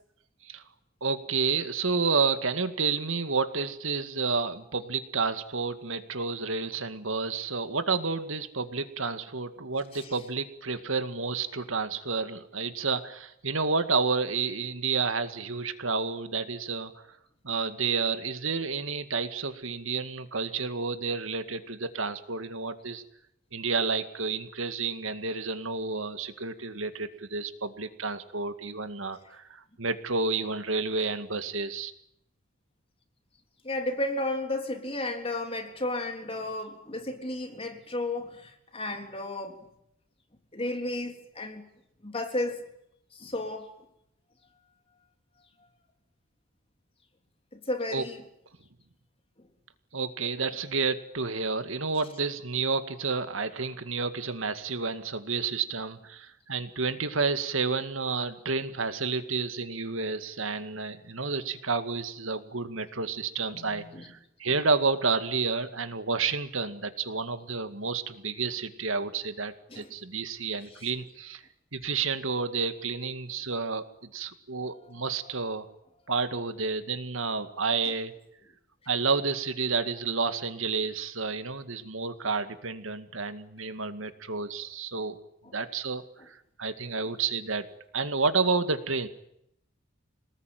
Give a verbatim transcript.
Okay, so uh, can you tell me what is this uh, public transport, metros, rails, and bus? So what about this public transport? What the public prefer most to transfer? It's a, you know what, our I- India has a huge crowd that is uh, uh, there. Is there any types of Indian culture over there related to the transport? You know what is India like uh, increasing, and there is a no uh, security related to this public transport, even. Uh, metro, even railway and buses. Yeah, depend on the city and uh, metro and uh, basically metro and uh, railways and buses. So it's a Oh, very okay, that's great to hear. You know what? This New York is a, I think New York is a massive and subway system, and twenty-five seven uh, train facilities in U S, and uh, you know the Chicago is a good metro systems. I heard about earlier, and Washington. That's one of the most biggest city. I would say that it's D C and clean, efficient over there. Cleanings, uh, it's o- must uh, part over there. Then uh, I I love this city that is Los Angeles. Uh, you know, this more car dependent and minimal metros. So that's a, I think I would say that. And what about the train?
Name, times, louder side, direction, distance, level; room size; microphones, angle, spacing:
voice 1, 1.0-16.9 17.4-23.0 23.5-31.9 47.9-48.0 49.9-71.4 71.7-73.8 74.1-75.7 76.1-78.1 78.9-85.2 85.5-87.7 87.9-89.1, right 4 dB, 70° right, 2.2 m, -30 dB
voice 2, 33.6-39.6 40.5-41.7 42.0-42.7 43.1-43.7 47.5-48.2 63.5-64.1 64.5-64.6 69.7-69.9 70.8-70.9, left 2 dB, 30° left, 3.6 m, -33 dB
27.0 x 19.5 x 9.4 m
head